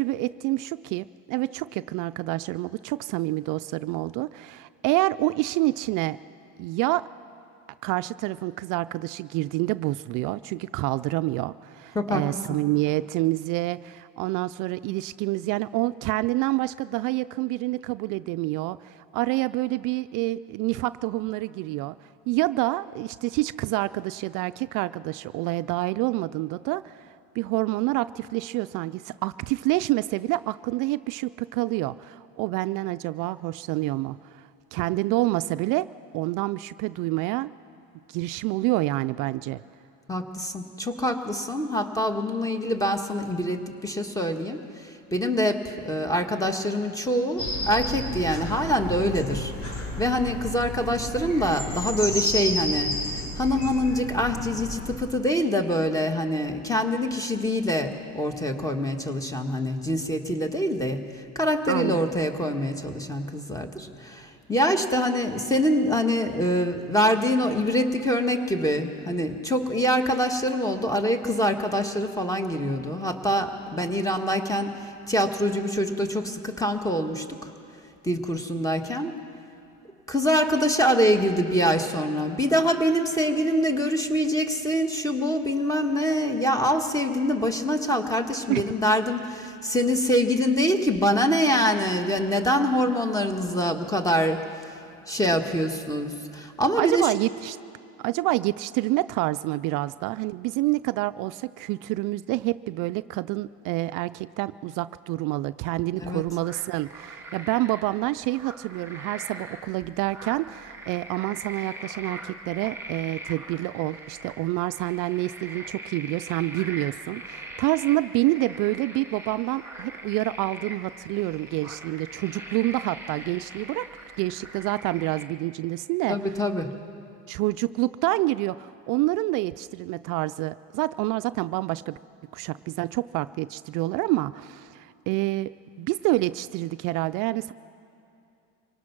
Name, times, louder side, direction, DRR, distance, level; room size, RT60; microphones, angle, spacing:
voice 1, 0.0-6.2 6.6-7.1 7.8-21.9 22.3-35.9 36.1-37.5 38.1-39.6 61.7-62.0 88.5-88.6 96.8-97.6 98.0-123.9 124.2-126.2 127.3-132.0 132.3-135.5 135.8-137.5, right 18 dB, 65° right, 14 dB, 0.4 m, -27 dB
voice 2, 11.9-12.3 40.1-77.5 78.0-79.1 80.1-94.7 95.1-97.1 106.0-106.2 126.1-126.7, equal, 10° left, 6 dB, 1.6 m, -25 dB
sound 1, 47.4-55.0, left 1 dB, 40° left, 6.4 m, -31 dB
sound 2, 106.0-125.3, right 2 dB, 10° right, 2.8 m, -42 dB
24.5 x 18.5 x 6.0 m, 2.6 s
supercardioid pair, 95°, 35 cm